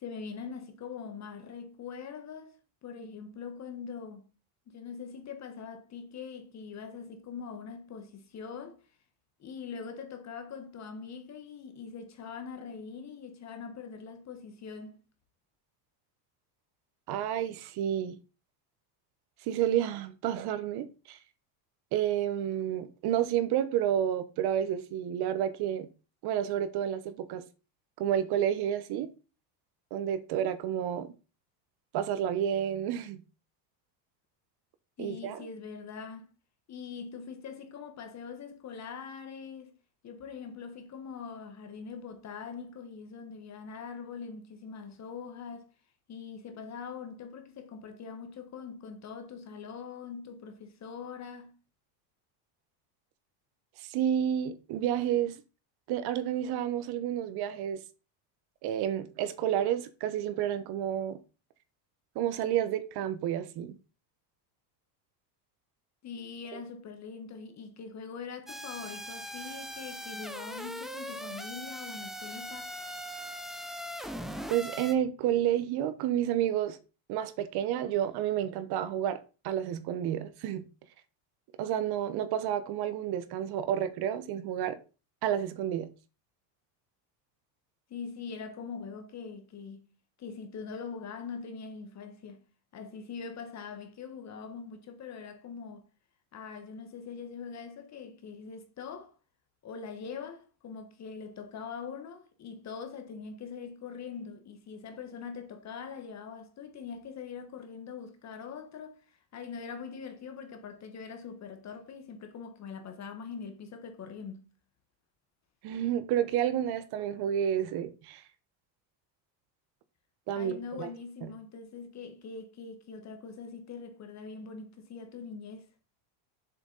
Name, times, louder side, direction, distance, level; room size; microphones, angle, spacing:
voice 1, 0.0-2.6 2.8-4.3 4.7-8.8 9.4-15.0 35.0-36.3 36.7-39.7 40.0-45.7 46.1-51.5 66.0-72.9 87.9-89.9 90.2-92.4 92.7-95.9 96.3-99.1 99.6-114.4 120.3-125.7, left 6 dB, 35° left, 1.4 m, -43 dB
voice 2, 17.1-18.2 19.4-21.2 21.9-25.9 26.2-27.4 28.0-29.1 29.9-31.1 31.9-33.2 35.0-35.4 53.8-55.4 55.9-57.8 58.6-61.2 62.1-63.7 74.5-76.8 77.1-80.6 81.6-84.8 85.2-85.9 115.6-118.2 120.3-120.9 121.2-121.3, right 10 dB, 50° right, 1.2 m, -30 dB
sound 1, 68.5-74.9, equal, ahead, 0.6 m, -40 dB
7.1 x 6.0 x 4.1 m
supercardioid pair, 130°, 50 cm